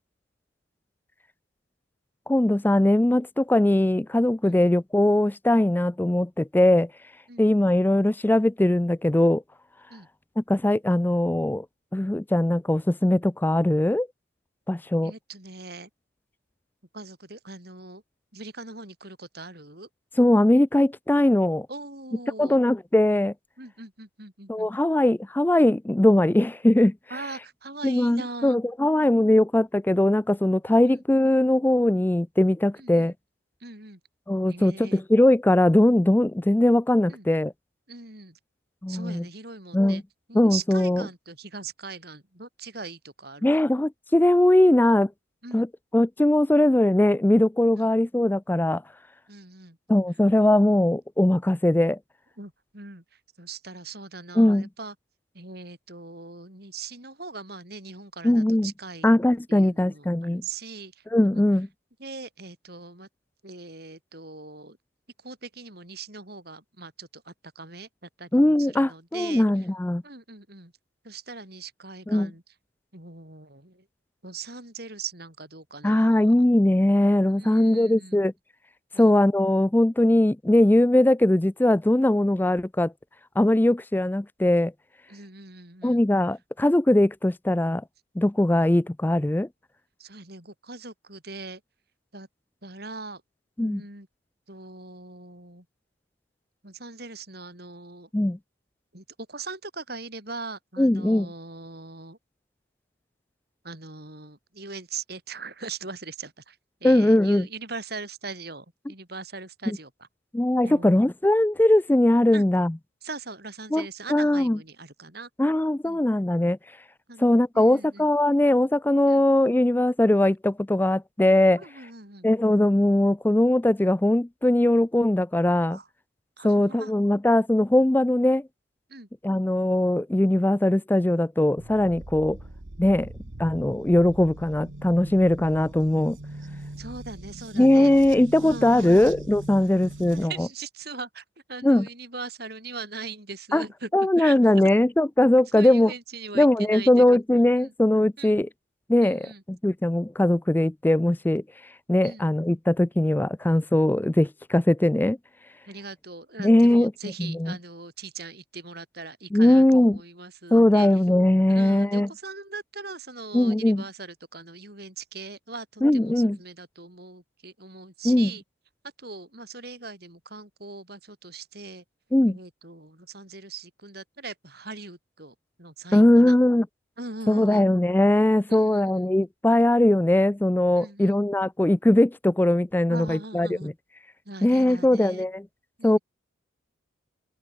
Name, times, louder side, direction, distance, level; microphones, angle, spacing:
voice 1, 2.3-6.9 7.4-9.4 10.4-11.7 11.9-14.1 14.7-15.1 20.2-21.7 22.4-23.3 24.5-26.9 27.8-33.1 34.3-37.5 38.8-39.2 39.7-40.0 40.3-41.0 43.4-45.1 45.5-45.7 45.9-48.8 49.9-52.0 54.4-54.7 58.2-58.7 59.0-60.4 61.1-61.7 68.3-70.0 72.1-72.3 75.8-78.3 79.0-82.9 83.4-84.7 85.8-87.8 88.2-89.5 93.6-93.8 98.1-98.4 100.8-101.3 106.8-107.5 109.7-109.8 110.3-112.7 113.7-114.6 115.4-116.6 117.2-121.6 122.2-125.8 126.4-128.4 129.2-132.4 132.8-133.1 133.4-136.2 137.6-140.5 141.6-141.9 143.5-143.6 143.9-145.9 146.4-148.5 148.9-151.4 151.9-155.2 156.4-156.9 157.2-157.5 159.3-160.0 160.5-162.1 163.3-163.8 165.8-166.4 168.0-168.3 172.1-172.4 175.9-176.7 177.3-183.7 184.4-185.4 185.8-186.0, left 1 dB, 10° left, 0.3 m, -20 dB
voice 2, 14.9-15.9 16.9-18.0 18.3-19.9 21.7-22.6 23.6-24.7 27.1-29.1 30.8-31.0 32.8-33.1 33.6-34.0 34.5-35.0 37.1-37.3 37.9-38.4 38.9-40.0 40.3-43.6 45.4-45.7 47.7-47.9 49.3-49.8 52.4-54.9 55.3-59.1 59.5-61.0 61.3-61.4 62.0-63.1 63.4-64.8 65.2-69.5 70.0-70.7 71.0-72.4 72.9-73.9 74.2-76.3 77.4-78.2 78.9-79.1 85.1-86.0 90.0-91.6 92.1-92.3 92.6-93.2 93.6-94.1 94.5-95.6 96.6-98.1 98.9-102.2 103.6-110.1 110.6-111.1 112.3-112.5 113.0-115.3 115.8-116.0 117.1-117.3 117.5-118.1 119.1-119.2 121.6-122.3 125.7-125.9 126.4-126.9 128.9-129.1 136.8-137.9 138.4-139.0 140.1-144.6 145.5-147.0 147.5-147.7 148.2-148.4 149.0-149.4 152.0-152.2 155.7-160.9 161.5-168.4 169.0-171.8 172.3-176.4 177.0-177.7 178.5-179.0 180.8-181.2 182.9-183.7 184.2-185.3 185.8-186.0, right 3 dB, 50° right, 6.2 m, -40 dB
sound 1, 131.6-140.3, right 1 dB, 80° right, 1.7 m, -41 dB
head